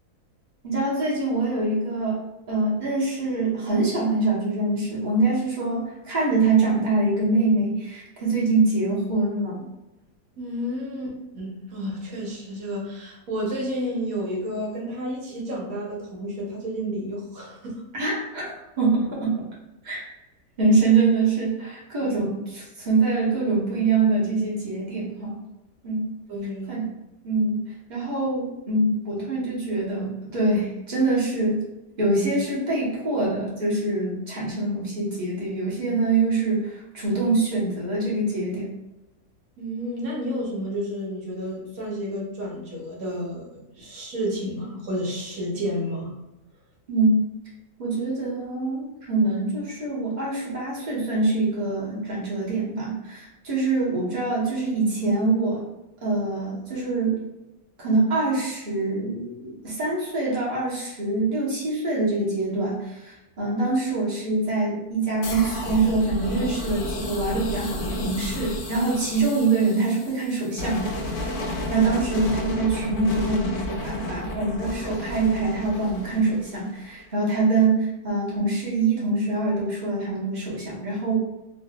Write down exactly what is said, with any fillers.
你知道最近我有一个呃认识很小很小就认识，我应该是说看着她长大的一个妹妹，她最近结婚了。嗯嗯啊，确实，这个我最近有一个跟他一起长大的同学，他最近离婚。人生真的是各种存在着各种不一样的这些节点哈。嗯，对，反嗯，然后嗯，我突然就觉得，对，真的是有些是被迫的，就是产生了某些节点，有些呢又是主动选择的这个节点。嗯，那你有什么就是你觉得算是一个转折的事情吗？或者时间吗？嗯。我觉得可能就是我二十八岁算是一个转折点吧，就是我不知道，就是以前我呃，就是可能二十三岁到二十六七岁的这个阶段，嗯、当时我是在一家公司工作，反正认识了几个玩的比较好的同事，然后其中一个人他是会看手相的，然后当时他就在群里面跟我们说，把把我们的手拍一拍，他要帮我们看手相。然后他跟呃同事一、同事二都说了他们的手相，然后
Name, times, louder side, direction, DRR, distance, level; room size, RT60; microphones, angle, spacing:
voice 1, 0.6-2.2 2.5-9.6 18.0-19.4 19.8-20.0 20.6-25.4 25.8-26.1 26.7-26.9 27.2-27.6 27.9-31.6 32.0-38.7 46.9-47.2 47.8-55.7 56.0-57.2 57.8-71.0 71.5-81.2, right 3 dB, 35° right, -6 dB, 0.9 m, -24 dB
voice 2, 10.4-17.8 22.0-22.2 26.3-27.0 39.6-46.1, equal, 65° right, -3 dB, 1.2 m, -31 dB
sound 1, 65.2-77.0, left 1 dB, 65° left, 0.8 m, -32 dB
3.1 x 2.7 x 2.3 m, 0.95 s
omnidirectional pair, 1.8 m